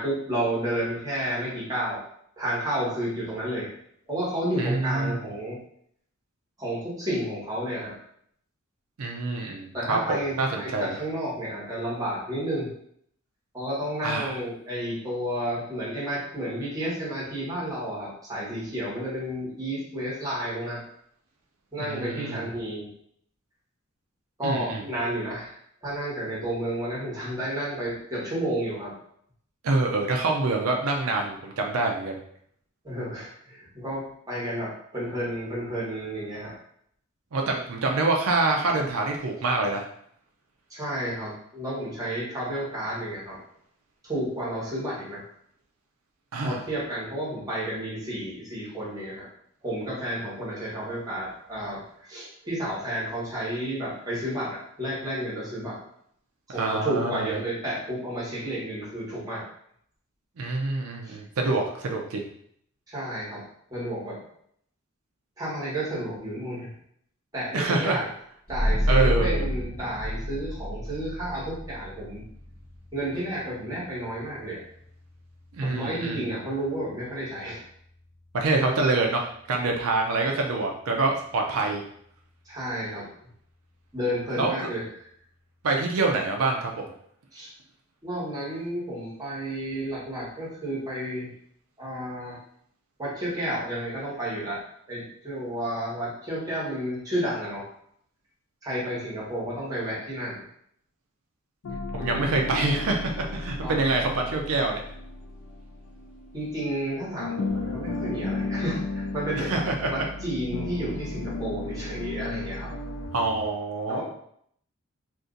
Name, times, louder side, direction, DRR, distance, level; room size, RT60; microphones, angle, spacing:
voice 1, 0.0-2.0 2.4-3.7 4.1-5.6 6.6-7.9 9.7-12.7 13.5-20.8 21.7-22.9 24.4-25.5 25.8-28.9 32.8-36.6 40.7-43.4 44.0-45.3 46.4-49.3 49.6-55.8 56.5-59.4 61.0-61.1 62.9-63.4 63.7-64.2 65.4-66.7 67.3-68.1 68.5-72.2 72.9-74.6 75.6-77.6 82.4-83.1 83.9-85.1 87.3-87.5 88.0-91.3 91.8-92.4 93.0-94.6 94.9-97.7 98.6-100.4 103.6-103.8 106.3-112.7 113.9-114.0, right 1 dB, 15° right, -7 dB, 1.3 m, -31 dB
voice 2, 4.6-5.2 9.0-11.0 14.0-14.4 21.8-22.4 24.4-24.9 29.6-32.2 37.3-39.8 46.3-46.6 56.6-57.4 60.4-62.3 67.5-68.0 68.9-69.5 75.5-76.3 78.3-81.8 84.4-84.7 85.6-86.9 101.9-104.8 109.4-110.0 113.1-114.0, right 3 dB, 85° right, 2 dB, 0.5 m, -26 dB
sound 1, 68.5-79.7, equal, 25° left, 1.0 m, -32 dB
sound 2, 101.6-106.9 107.2-113.5, left 2 dB, 80° left, 0.5 m, -34 dB
2.6 x 2.5 x 3.8 m, 0.67 s
head